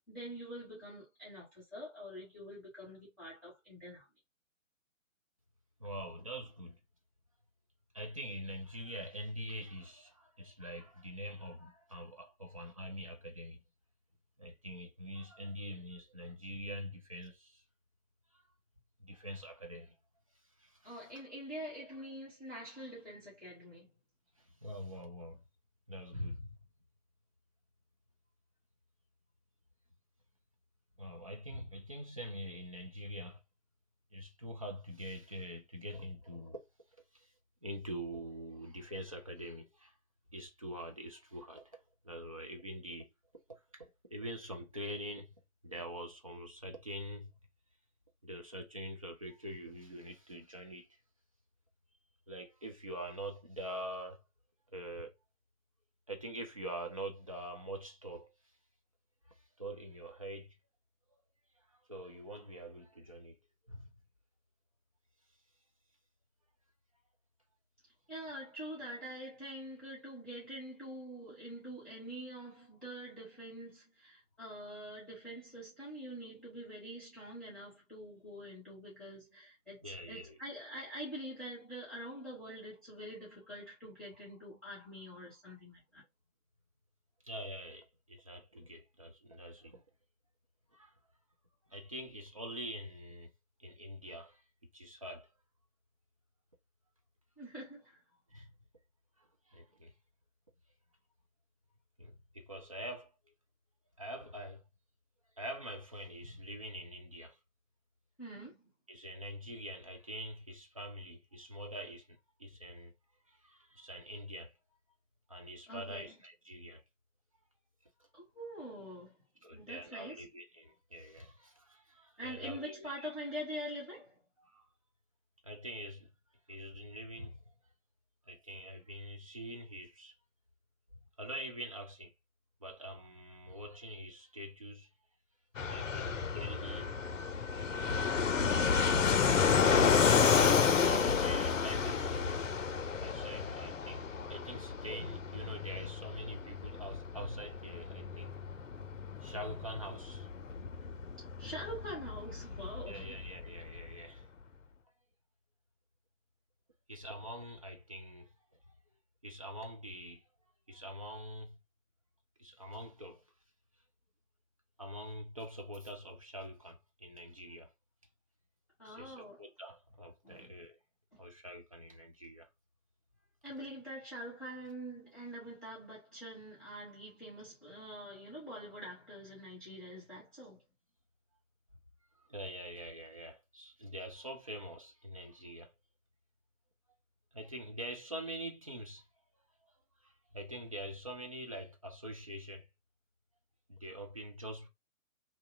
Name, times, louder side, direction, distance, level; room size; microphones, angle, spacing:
voice 1, 0.1-4.0 20.8-23.9 68.1-86.0 97.4-98.0 108.2-108.6 115.7-116.1 118.1-119.1 119.5-120.2 122.2-124.2 139.2-139.7 151.2-153.1 168.8-169.4 170.2-170.5 173.4-180.6, equal, ahead, 0.9 m, -45 dB
voice 2, 5.8-6.8 7.9-13.6 14.4-17.6 18.3-18.4 19.0-19.9 20.6-21.1 24.4-25.4 25.9-26.6 31.0-33.4 34.1-36.6 37.1-37.3 37.6-39.9 40.3-43.1 43.5-45.3 45.6-47.3 48.2-51.0 52.3-54.2 54.7-55.1 56.1-58.3 59.4-60.6 61.7-63.4 63.7-63.9 79.8-80.4 87.2-89.8 90.7-90.9 91.7-93.3 93.6-94.4 94.7-95.3 98.3-98.5 99.2-99.9 102.0-103.1 104.0-104.6 105.4-107.4 108.9-112.9 113.3-114.5 115.3-116.8 119.4-123.1 124.4-124.7 125.4-126.1 126.5-127.4 128.3-130.1 131.2-132.1 132.6-134.9 135.7-137.0 140.2-142.5 143.0-148.3 149.2-150.3 152.9-154.3 156.9-158.3 159.2-160.3 160.7-161.6 162.4-163.2 164.8-167.7 168.8-170.8 171.2-172.5 182.3-185.7 187.3-189.1 190.0-192.7 193.7-194.7, equal, 30° right, 0.4 m, -45 dB
Fixed-wing aircraft airplane, 135.6-153.9, left 6 dB, 70° left, 0.6 m, -31 dB
2.9 x 2.2 x 3.6 m
figure-of-eight pair, 140°, 40 cm